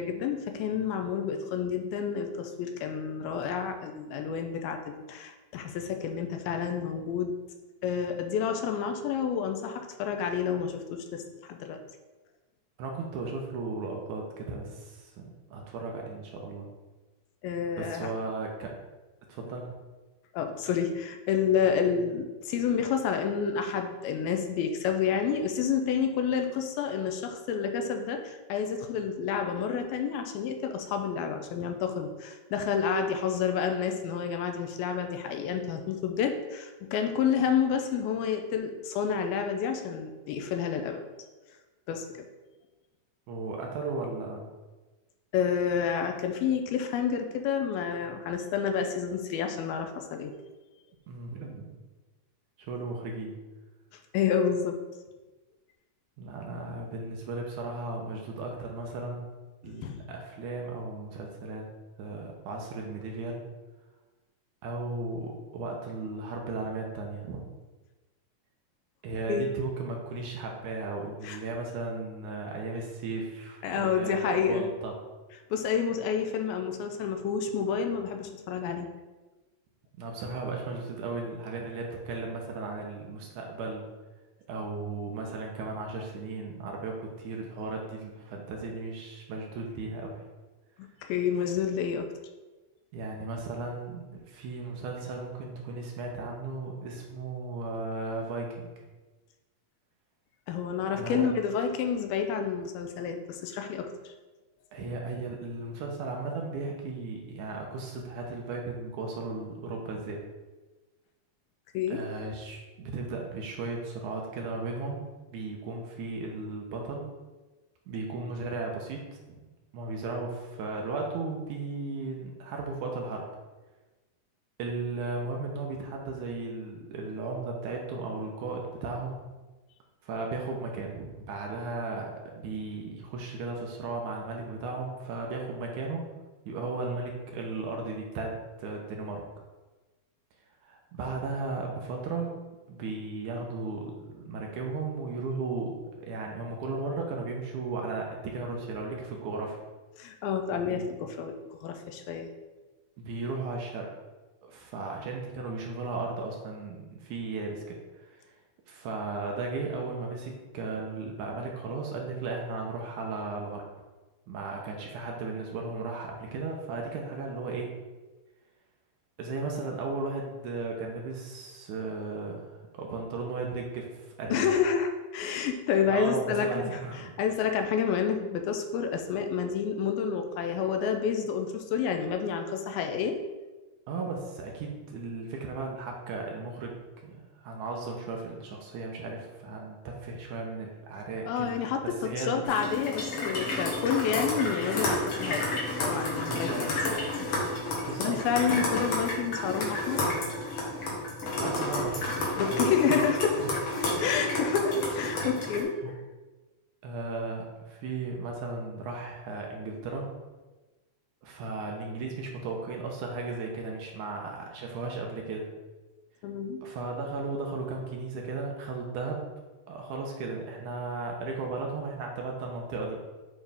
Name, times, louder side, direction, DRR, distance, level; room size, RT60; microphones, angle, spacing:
voice 1, 0.0-7.4 7.8-11.2 11.5-11.8 17.4-18.1 20.3-41.0 41.9-42.2 45.3-50.3 54.1-54.8 59.8-60.0 69.3-69.5 71.2-71.4 73.6-74.7 75.5-78.9 90.8-92.1 100.5-103.9 111.7-112.0 150.0-151.3 151.6-152.3 174.3-176.8 177.2-183.2 191.3-196.7 197.2-197.3 198.0-200.0 202.4-203.5 204.0-205.8 216.2-216.6, left 7 dB, 85° left, 6 dB, 2.5 m, -29 dB
voice 2, 12.8-16.7 17.8-18.7 19.3-19.7 31.6-31.7 43.3-44.4 51.1-51.8 52.6-53.3 56.2-59.3 59.6-61.7 62.0-63.4 64.6-67.5 69.0-74.9 80.0-83.9 84.5-90.2 92.9-98.7 100.9-101.3 104.7-110.2 111.9-115.0 115.3-117.1 117.9-119.0 119.3-119.4 119.7-123.2 124.6-129.3 130.0-136.1 136.5-139.2 140.6-142.4 142.7-149.6 150.5-150.9 153.0-153.9 154.4-158.3 158.7-163.6 164.3-167.7 169.2-174.5 175.9-177.1 183.9-186.8 187.0-191.6 191.8-192.4 196.3-196.7 197.8-198.2 198.6-198.7 201.4-202.7 203.4-203.5 205.8-205.9 206.8-210.1 211.2-215.5 216.6-219.2 219.7-223.0, right 3 dB, 75° right, 1 dB, 1.8 m, -35 dB
sound 1, 192.5-205.6, left 2 dB, 60° left, 1.5 m, -31 dB
8.8 x 3.8 x 3.5 m, 1.2 s
omnidirectional pair, 4.3 m